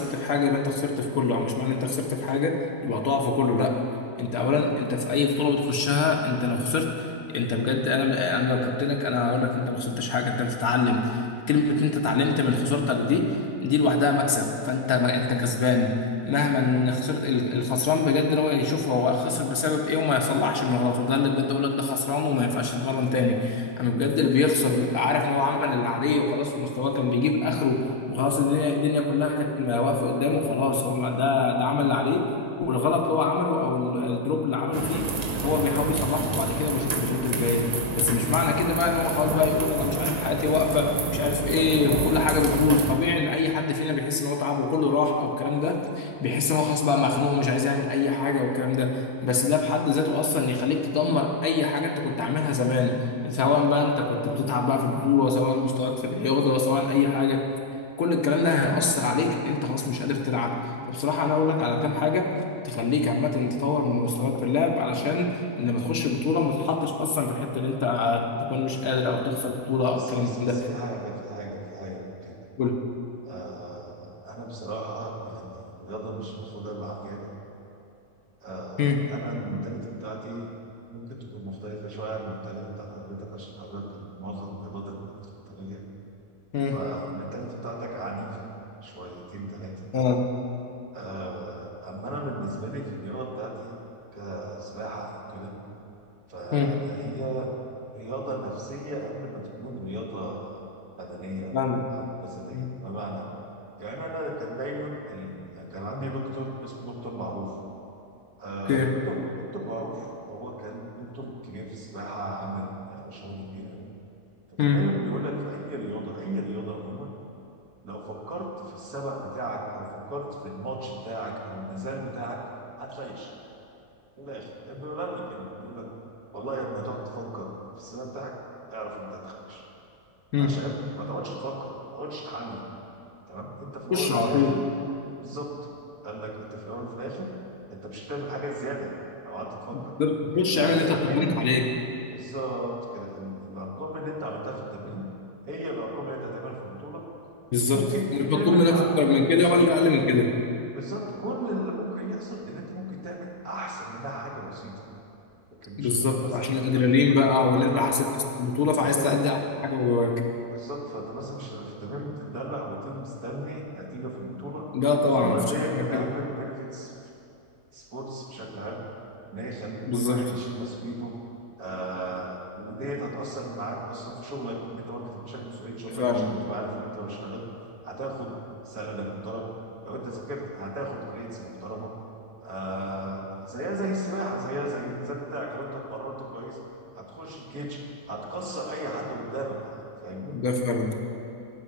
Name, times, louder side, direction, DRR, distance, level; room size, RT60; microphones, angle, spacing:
voice 1, 0.0-3.8 4.2-32.3 32.6-35.1 35.4-57.5 58.0-62.3 62.6-70.6 72.6-72.8 78.8-79.0 86.5-86.8 89.9-90.3 96.5-96.7 101.5-101.8 102.5-102.7 108.7-108.9 114.6-114.8 130.3-130.6 133.9-134.5 140.0-141.6 147.5-147.8 148.1-150.4 155.8-158.1 158.4-160.2 164.7-165.4 165.7-166.1 169.8-170.2 175.9-176.3 190.3-191.0, left 4 dB, 70° left, 3 dB, 1.5 m, -24 dB
sound 1, 34.7-43.0, right 4 dB, 45° right, 0.5 m, -29 dB
voice 2, 69.9-72.4 73.2-77.3 78.4-80.5 80.9-85.8 86.7-88.5 88.8-89.9 90.9-93.8 94.1-95.6 96.3-97.5 97.9-100.6 101.0-101.6 101.9-103.3 103.8-107.6 108.4-113.9 114.5-117.1 117.8-122.4 122.8-123.3 124.2-125.9 126.3-127.5 127.8-128.3 128.7-129.6 130.4-132.7 133.3-134.6 135.2-135.5 136.0-137.3 137.7-138.9 139.2-139.9 140.4-141.3 142.1-145.1 145.4-147.1 147.6-148.9 149.3-149.6 150.7-154.9 155.6-157.0 157.5-157.9 158.8-159.1 160.5-164.7 165.0-166.9 167.7-168.8 169.3-171.1 171.6-177.5 177.8-178.4 178.6-179.5 179.8-181.9 182.4-186.6 186.9-190.4, right 1 dB, 75° right, -2 dB, 2.2 m, -35 dB
11.0 x 9.1 x 6.9 m, 2.7 s
omnidirectional pair, 1.6 m